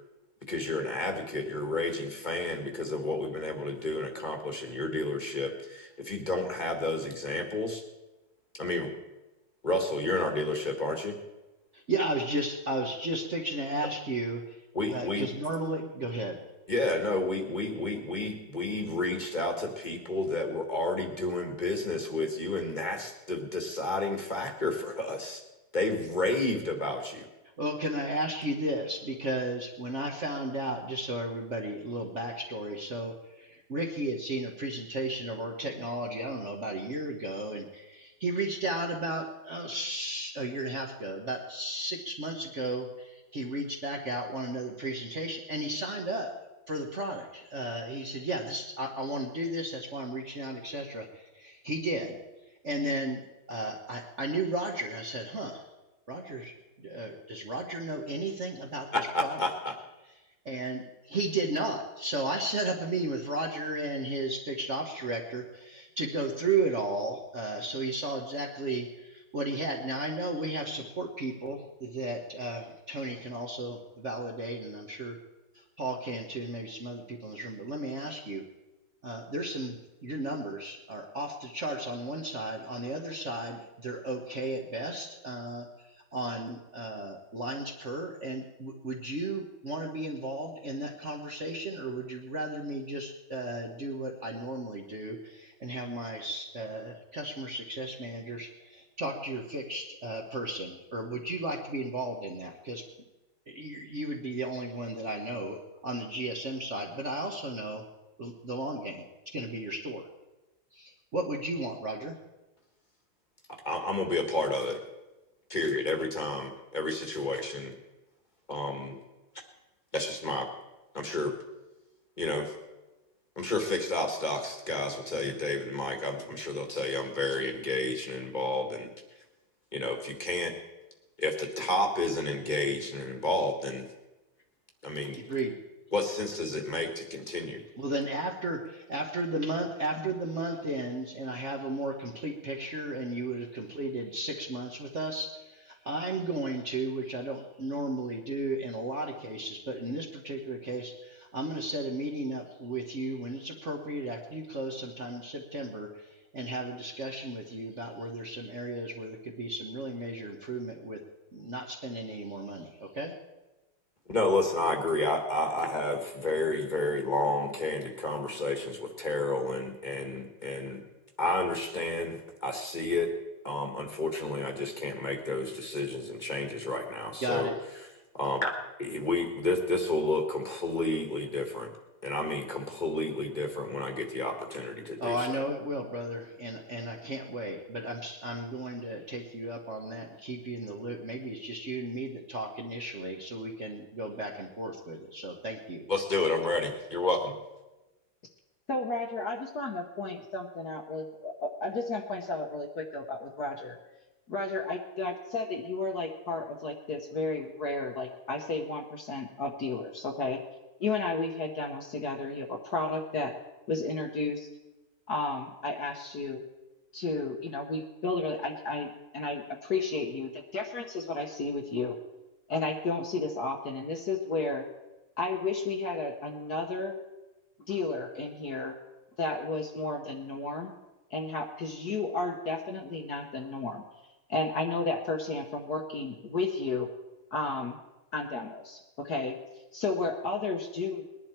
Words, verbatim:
because you're an advocate, you're a raging fan because of what we've been able to do and accomplish in your dealership. If you don't have those examples, I mean, Russell, you're in our dealership, aren't you? Yeah, I was just, I was just fixing to ask you. We, uh, we normally go ahead. Yeah, no, we, we, we, we, we've reached out to people that were already doing business with you, and that's the deciding factor for us. They've raved about you. Well, can I ask you this? Because when I found out, just so everybody, a little backstory. So Ricky had seen a presentation of our technology, I don't know, about a year ago, and he reached out about uh, a year and a half ago, about six months ago, he reached back out, wanted another presentation, and he signed up for the product. Uh, he said, yeah, this I, I want to do this, that's why I'm reaching out, et cetera. He did. And then uh, I, I knew Roger, and I said, huh, Roger's, Uh, does Roger know anything about this product? And he did not. So I set up a meeting with Roger and his fixed ops director to go through it all. Uh, so he saw exactly what he had. Now I know we have support people that uh, Tony can also validate, and I'm sure Paul can too, maybe some other people in this room. But let me ask you, uh, there's some, your numbers are off the charts on one side. On the other side, they're okay at best. Uh, on uh, lines per, and w would you want to be involved in that conversation, or would you rather me just uh, do what I normally do and have my uh, customer success managers talk to your fixed uh, person, or would you like to be involved in that? Because you, you would be the only one that I know on the G S M side, but I also know the, the long game. It's going to be your store. What would you want, Roger? I'm going to be a part of it. Period. Every time, every situation. Um, that's just my, I'm sure, you know, I'm sure fixed ops stocks guys will tell you, David and Mike, I'm, I'm sure they'll tell you I'm very engaged and involved. And, you know, if you can't, if the top isn't engaged and involved, then, I mean, Agreed. What sense does it make to continue? Well, then after, after the month, after the month ends and I have a more complete picture and you would have completed six months with us, I'm going to, which I don't normally do in a lot of cases, but in this particular case, I'm going to set a meeting up with you when it's appropriate after you close sometime in September and have a discussion with you about where there's some areas where there could be some really major improvement with not spending any more money. Okay? No, listen, I agree. I, I, I have very, very long, candid conversations with Terrell, and, and, and I understand, I see it. Um, unfortunately, I just can't make those decisions and changes right now. Got so it. Um, we this this will look completely different, and I mean completely different when I get the opportunity to do. Oh, so. I know it will, brother, and and I can't wait. But I'm I'm going to take you up on that and keep you in the loop. Maybe it's just you and me that talk initially, so we can go back and forth with it. So thank you. Let's do it. I'm ready. You're welcome. So Roger, I just wanted to point something out really. I'm just going to point something out really quick though about with Roger. Roger, I, I said that you were like part of like this very rare, like I say one percent of dealers, okay? You and I, we've had demos together. You have a product that was introduced. Um, I asked you to, you know, we build a really, I, I, and I appreciate you. The difference is what I see with you, and I don't see this often, and this is where I wish we had a, another dealer in here that was more of the norm, and how, because you are definitely not the norm. And I know that firsthand from working with you um, on demos, okay? So where others do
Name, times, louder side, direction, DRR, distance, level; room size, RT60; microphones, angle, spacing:
voice 1, 0.4-7.8 8.6-8.9 9.6-11.2 14.7-15.3 16.7-25.4 25.7-27.3 58.9-59.7 113.6-114.8 115.5-117.7 118.5-119.0 119.9-120.5 120.9-121.3 122.2-122.5 123.4-128.9 129.7-130.5 131.2-133.8 134.8-135.2 135.9-137.6 164.1-170.8 171.2-173.1 173.4-177.5 178.1-178.5 178.8-181.7 182.0-185.3 195.9-197.3, left 2 dB, 25° left, 4 dB, 1.4 m, -31 dB
voice 2, 11.7-14.6 14.9-16.5 27.6-46.3 46.7-52.2 52.6-55.7 56.1-59.4 60.4-75.2 75.5-78.4 79.0-85.7 86.1-102.8 103.5-107.8 108.2-110.1 110.7-112.2 135.1-135.6 137.8-138.6 138.9-161.0 161.3-163.1 177.2-177.6 185.0-195.9, right 1 dB, 40° right, 1 dB, 1.1 m, -34 dB
voice 3, 198.7-203.7 204.3-210.4 210.8-213.3 213.7-214.5 215.1-216.4 216.9-221.9 222.5-224.6 225.2-226.9 227.7-228.7 229.2-230.7 231.1-233.8 234.3-236.9 237.3-237.8 238.1-239.3 239.7-241.0, left 3 dB, 55° left, 3 dB, 1.3 m, -33 dB
20.0 x 11.0 x 4.4 m, 1.1 s
omnidirectional pair, 2.4 m